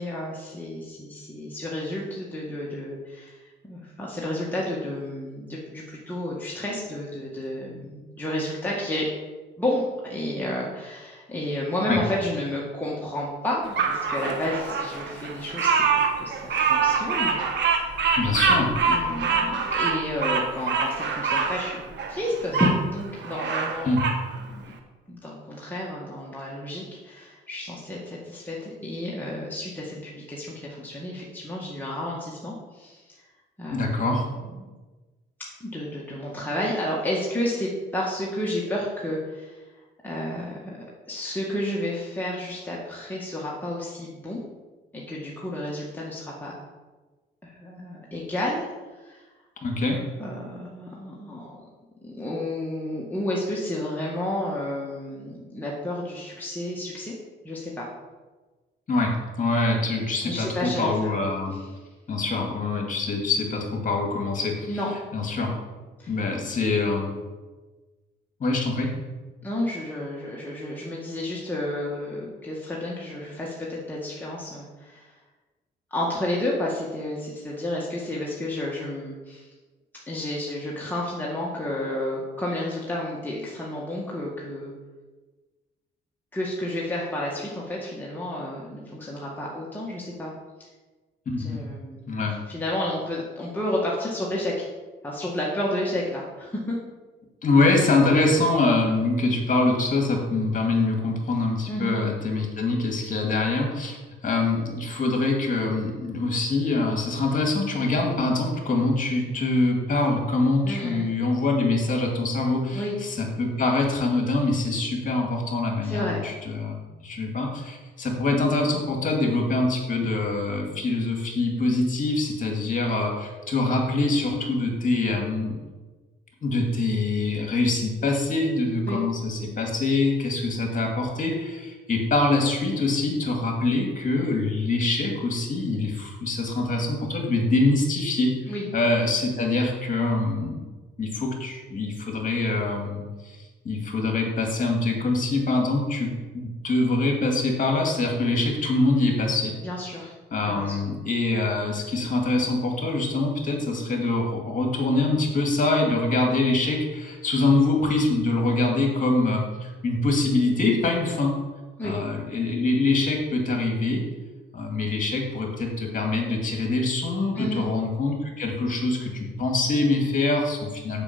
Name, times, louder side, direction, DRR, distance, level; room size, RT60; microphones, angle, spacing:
voice 1, 0.0-9.2 9.6-17.9 18.9-23.9 24.4-24.6 25.1-33.2 33.6-34.7 35.6-39.6 40.0-44.4 44.9-46.5 47.4-48.7 49.0-49.2 50.2-51.7 52.0-57.2 57.4-57.9 60.2-60.9 61.5-61.7 64.7-64.9 66.0-66.1 69.4-75.2 75.9-79.5 80.1-84.7 86.3-90.3 90.6-90.7 91.4-92.2 92.5-94.7 95.0-96.8 101.7-102.0 110.6-111.1 112.7-113.0 115.8-116.2 128.9-129.0 138.5-138.7 149.6-150.1 150.5-150.8 161.8-162.0 167.3-167.7, left 1 dB, 10° left, -5 dB, 1.7 m, -31 dB
Bird vocalization bird call bird song, 13.8-22.8 23.2-24.2, right 5 dB, 65° right, 1.3 m, -24 dB
voice 2, 18.2-18.7 23.8-24.0 33.7-34.3 49.6-50.0 58.9-61.6 62.1-64.7 65.1-65.5 66.1-67.1 68.4-68.9 91.3-91.6 92.1-92.3 97.4-104.0 104.2-125.6 126.4-138.3 138.7-140.7 141.0-143.4 143.6-149.5 150.3-161.4 161.8-164.0 164.5-171.0, left 2 dB, 40° left, 1 dB, 2.3 m, -24 dB
6.9 x 5.4 x 7.3 m, 1.3 s
cardioid pair, 90°, 20 cm